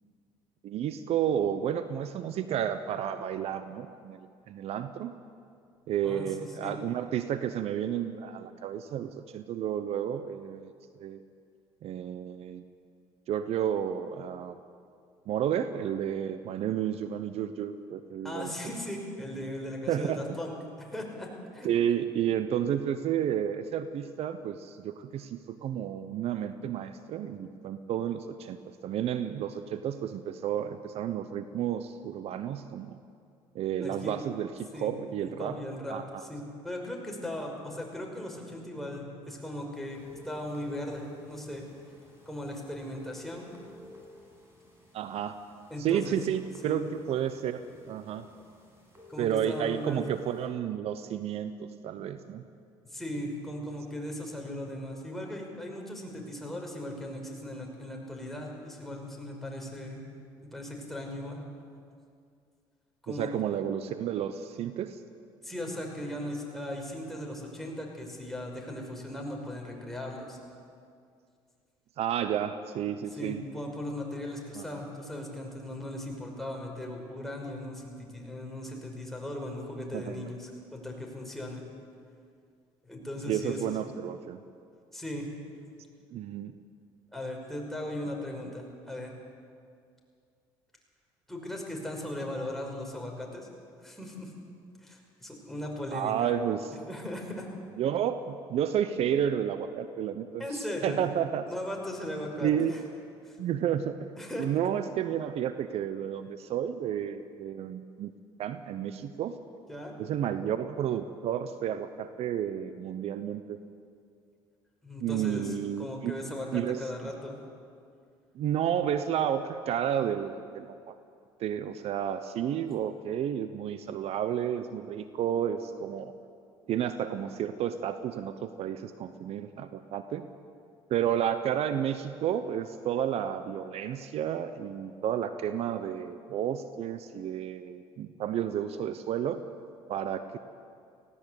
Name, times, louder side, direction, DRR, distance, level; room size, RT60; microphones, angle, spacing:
voice 1, 0.6-4.2 4.5-5.1 5.9-11.2 11.8-12.6 13.3-14.5 15.3-18.7 19.9-20.4 21.6-33.0 33.5-35.6 35.9-36.3 44.9-45.4 45.8-48.3 49.2-52.4 63.1-65.0 72.0-73.4 74.5-74.7 79.9-80.2 83.3-84.4 86.1-86.5 88.4-88.5 95.9-96.6 97.8-101.5 102.4-102.7 103.4-104.1 104.4-108.1 108.4-109.4 110.0-113.6 115.0-116.2 116.5-117.1 118.3-121.0 121.4-126.1 126.7-130.3 130.9-139.4 139.9-140.4, right 9 dB, 60° right, 11 dB, 0.9 m, -31 dB
voice 2, 18.2-21.7 33.8-34.1 34.7-41.6 42.3-43.5 45.7-46.2 46.6-46.8 49.1-50.0 52.8-60.0 60.4-61.4 63.0-63.3 65.4-70.4 73.1-81.7 82.8-83.6 84.9-85.3 87.1-89.1 91.3-93.5 93.8-94.3 94.8-96.3 96.9-97.5 100.4-101.1 101.5-102.8 103.3-103.4 104.2-104.5 109.7-109.9 114.8-117.4, left 1 dB, ahead, 0 dB, 5.6 m, -38 dB
sound 1, 39.9-50.5, left 1 dB, 20° right, 7.4 m, -53 dB
19.0 x 16.5 x 8.4 m, 2.3 s
supercardioid pair, 75°, 12 cm